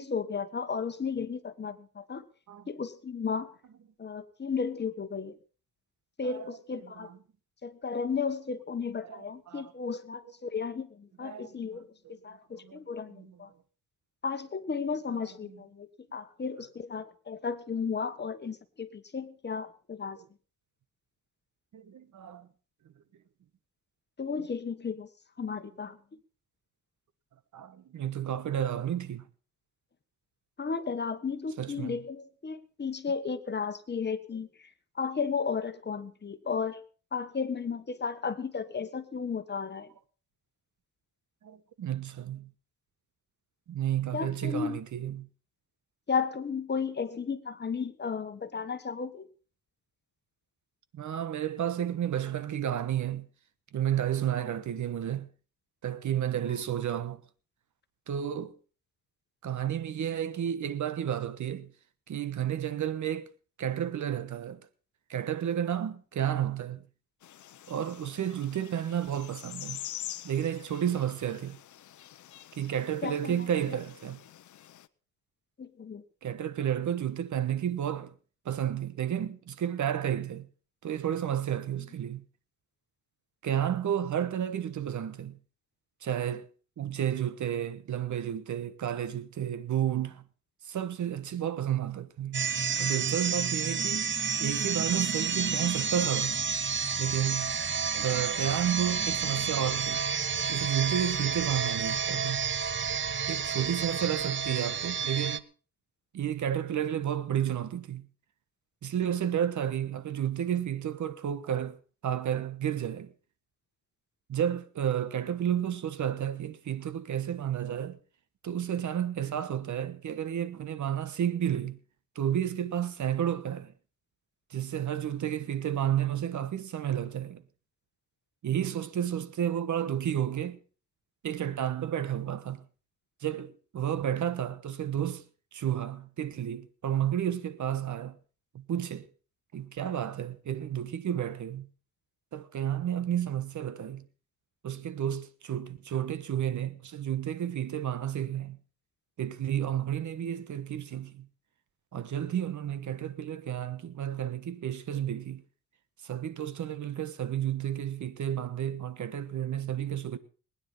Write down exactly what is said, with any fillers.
सो गया था और उसने यही सपना देखा था कि उसकी माँ की मृत्यु हो गई है। फिर उसके बाद जब करण ने उससे उन्हें बताया कि वो उस रात सोया ही नहीं था, इसीलिए उसके साथ कुछ भी बुरा नहीं हुआ। आज तक महिमा समझ नहीं पाई है कि आखिर उसके साथ ऐसा क्यों हुआ और इन सबके पीछे क्या राज है। तो यही थी बस हमारी कहानी। ये तो काफी डरावनी थी। हाँ, डरावनी तो सच थी, में। लेकिन इसके पीछे एक राज भी है कि आखिर वो औरत कौन थी और आखिर महिमा के साथ अभी तक ऐसा क्यों होता आ रहा है। अच्छा, नहीं क्या काफी अच्छी तुम कहानी थी ये। क्या तुम कोई ऐसी ही कहानी अ, बताना चाहोगे? हाँ, मेरे पास एक अपनी बचपन की कहानी है जो मेरी दादी सुनाया करती थी मुझे, ताकि मैं जल्दी सो जाऊं। तो कहानी में ये है कि एक बार की बात होती है कि घने जंगल में एक कैटरपिलर रहता है। कैटरपिलर का नाम क्यान होता है और उसे जूते पहनना बहुत पसंद है। लेकिन एक छोटी समस्या थी कि क्या कैटरपिलर के कई समस्या? पैर थे। कैटरपिलर को जूते पहनने की बहुत पसंद थी, लेकिन उसके पैर कई थे, तो ये थोड़ी समस्या थी उसके लिए। क्यान को हर तरह के जूते पसंद थे, चाहे ऊंचे जूते, लंबे जूते, काले जूते, बूट, सबसे अच्छे बहुत पसंद आते थे। और दिलचस्प बात यह है कि एक ही बार में सभी जूते पहन सकता था वो। लेकिन अ, क्यान को एक समस्या और थी, उसे जूते के फीते बांधना नहीं आता था। एक छोटी समस्या लग सकती है आपको, लेकिन ये कैटरपिलर के लिए बहुत बड़ी चुनौती थी। इसलिए उसे डर था कि अपने जूते के फीतों को ठोक कर खाकर गिर जाएगा। जब कैटरपिलर को सोच रहा था कि इन फीतों को कैसे बांधा जाए, तो उसे अचानक एहसास होता है कि अगर ये उन्हें बांधना सीख भी ले तो भी इसके पास सैकड़ों पैर है, जिससे हर जूते के फीते बांधने में उसे काफी समय लग जाएगा। यही सोचते सोचते वो बड़ा दुखी होके एक चट्टान पर बैठा हुआ था। जब वह बैठा था तो उसके दोस्त चूहा, तितली और मकड़ी उसके पास आए और पूछे कि क्या बात है, इतने दुखी क्यों बैठे हो। तब कयान ने अपनी समस्या बताई। उसके दोस्त छोटे छोटे चूहे ने उसे जूते के फीते बांधना सिखाए। तितली और मकड़ी ने भी ये तरकीब सीखी और जल्द ही उन्होंने कैटरपिलर कयान की मदद करने की पेशकश भी की। सभी दोस्तों ने मिलकर सभी जूते के फीते बांधे और कैटरपिलर ने सभी का शुक्रिया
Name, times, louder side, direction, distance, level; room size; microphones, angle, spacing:
voice 1, 0.0-2.2 2.7-3.5 4.0-5.3 6.2-7.1 7.6-13.5 14.2-20.2 24.2-25.1 25.4-26.0 30.6-34.7 34.9-36.8 37.1-39.9 44.1-44.8 46.1-49.3 73.0-73.8 75.6-76.0, left 5 dB, 30° left, 1.4 m, -34 dB
voice 2, 9.0-9.7 11.2-12.1 12.5-12.8 13.1-13.4 15.2-15.6 20.2-20.3 21.7-22.5 27.5-29.2 31.6-32.0 41.4-42.5 43.7-45.3 50.9-53.3 53.7-55.3 55.8-57.2 58.1-58.6 59.4-61.7 62.1-63.3 63.6-64.6 65.1-66.8 67.7-69.8 70.2-71.6 72.5-74.2 76.2-78.1 78.4-80.5 80.8-82.2 83.4-85.4 86.0-86.5 86.8-90.2 90.6-92.4 92.8-94.1 94.4-96.4 97.0-97.5 97.9-100.1 100.5-102.5 103.3-105.4 106.1-108.1 108.8-111.8 112.0-113.1 114.3-118.0 118.4-121.8 122.1-123.7 124.5-127.4 128.4-130.6 131.2-132.6 133.2-135.2 135.5-138.2 138.5-139.1 139.5-141.7 142.3-144.0 144.6-148.6 149.2-151.3 151.9-155.4 156.0-160.2, right 10 dB, 60° right, 1.3 m, -31 dB
sound 1, 67.2-74.9, left 11 dB, 65° left, 0.8 m, -46 dB
sound 2, 92.3-105.4, right 6 dB, 35° right, 0.8 m, -30 dB
20.0 x 9.8 x 5.5 m
cardioid pair, 105°, 32 cm